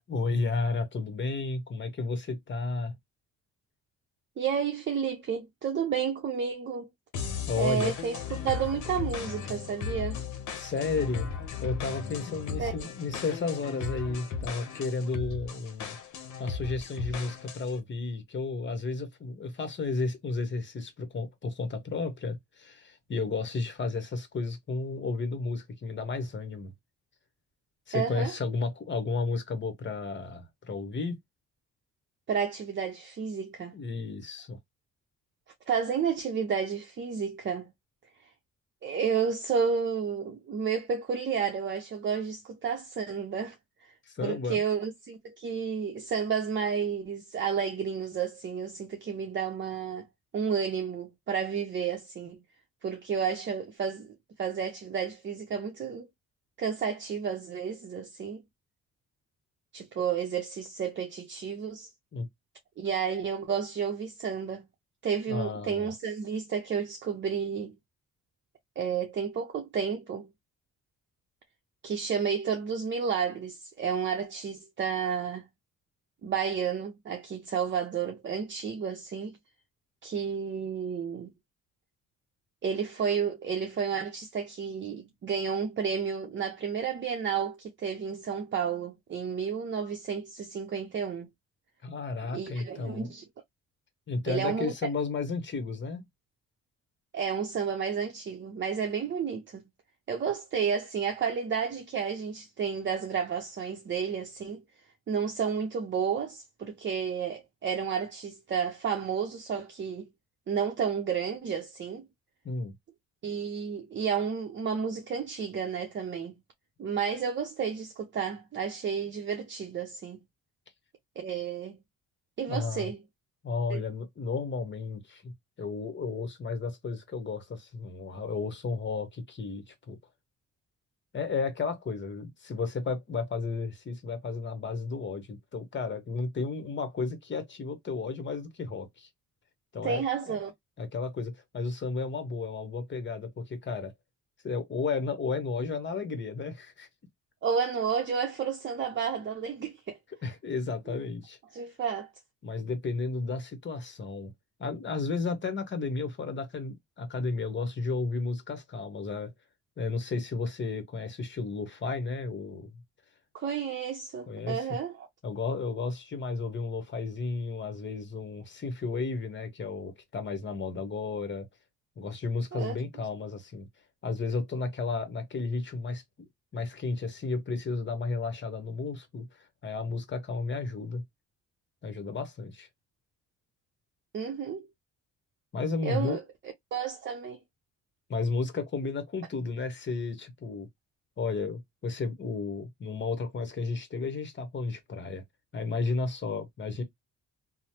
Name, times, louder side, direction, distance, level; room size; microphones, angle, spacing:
voice 1, 0.1-2.9 7.5-7.9 10.5-11.3 11.6-16.0 16.4-26.7 27.9-31.2 33.7-34.6 44.1-44.6 62.1-62.3 65.3-65.9 91.8-93.1 94.1-96.1 112.4-112.7 122.5-122.9 123.4-125.3 125.6-130.0 131.1-139.1 139.7-140.4 140.8-143.9 144.4-146.9 150.2-151.4 152.4-154.3 154.6-159.3 159.8-162.7 164.3-164.7 165.2-171.5 172.0-173.7 174.0-176.3 176.5-179.3 179.6-181.0 181.8-182.7 185.5-186.2 188.1-190.7 191.2-195.2 195.5-196.8, left 4 dB, 40° left, 0.9 m, -33 dB
voice 2, 4.4-6.9 7.6-10.2 12.6-12.9 27.9-28.3 32.3-33.7 35.7-37.7 38.8-43.6 43.8-43.9 44.2-50.1 50.3-52.4 52.8-56.1 56.6-58.4 59.7-61.9 62.8-64.6 65.0-67.7 68.8-70.3 71.8-75.5 76.2-79.4 80.0-81.3 82.6-91.3 92.3-93.2 94.3-94.7 97.1-99.6 100.1-104.6 105.1-110.1 110.5-112.1 113.2-116.3 116.8-120.2 121.2-121.8 122.4-123.0 123.7-123.8 139.8-140.5 147.4-150.0 150.9-151.0 151.5-152.1 163.3-165.1 172.5-172.7 184.1-184.7 185.8-186.2 186.7-187.4, right 7 dB, 40° right, 0.6 m, -31 dB
sound 1, 7.1-17.8, left 6 dB, 75° left, 0.8 m, -36 dB
3.0 x 2.0 x 2.8 m
cardioid pair, 90°, 30 cm